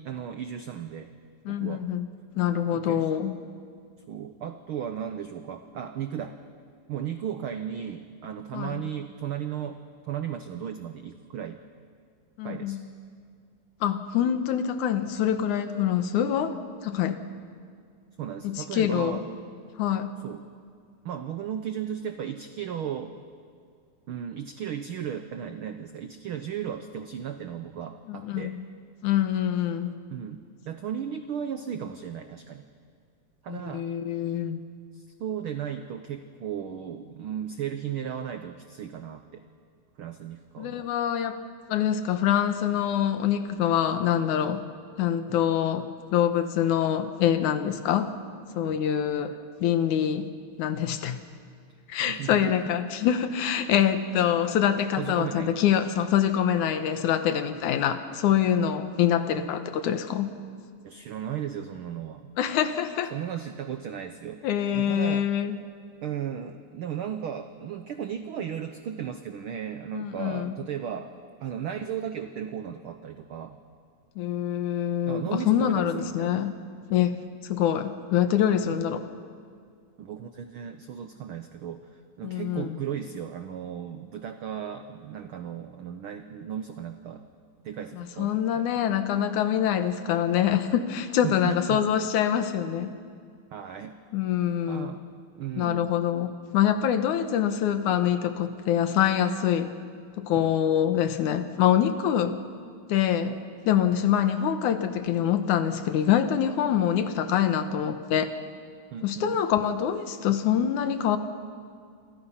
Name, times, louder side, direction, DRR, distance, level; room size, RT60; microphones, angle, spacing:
voice 1, 0.0-1.1 1.5-1.8 2.7-3.1 4.1-6.3 6.9-9.8 10.1-11.6 12.4-12.8 18.2-19.3 20.2-20.4 21.0-23.2 24.1-28.6 30.1-32.7 33.4-33.9 34.9-39.4 40.0-40.9 45.3-45.5 48.6-48.8 52.0-52.6 55.0-55.5 60.8-62.3 63.1-65.3 66.0-71.1 71.4-73.6 75.0-76.5 78.6-78.8 80.0-87.2 87.6-88.6 91.2-91.8 93.5-94.0 94.7-95.0 95.3-95.9 100.4-100.5 103.9-104.0 108.9-109.4, right 9 dB, 80° right, 8 dB, 1.2 m, -35 dB
voice 2, 1.5-2.1 2.4-3.4 8.5-8.8 12.4-12.9 13.8-16.6 16.8-17.2 18.4-19.2 19.8-20.2 28.1-28.6 29.0-30.0 33.5-34.6 40.6-44.6 45.0-48.1 48.6-50.3 50.6-51.2 51.9-60.3 62.4-63.1 64.4-65.6 69.9-70.5 74.2-76.6 76.9-79.0 82.2-82.8 87.9-92.9 94.1-94.9 95.6-99.8 100.2-102.4 102.9-108.3 109.0-111.2, left 9 dB, 80° left, 9 dB, 2.5 m, -25 dB
28.5 x 23.0 x 5.6 m, 2.1 s
omnidirectional pair, 3.5 m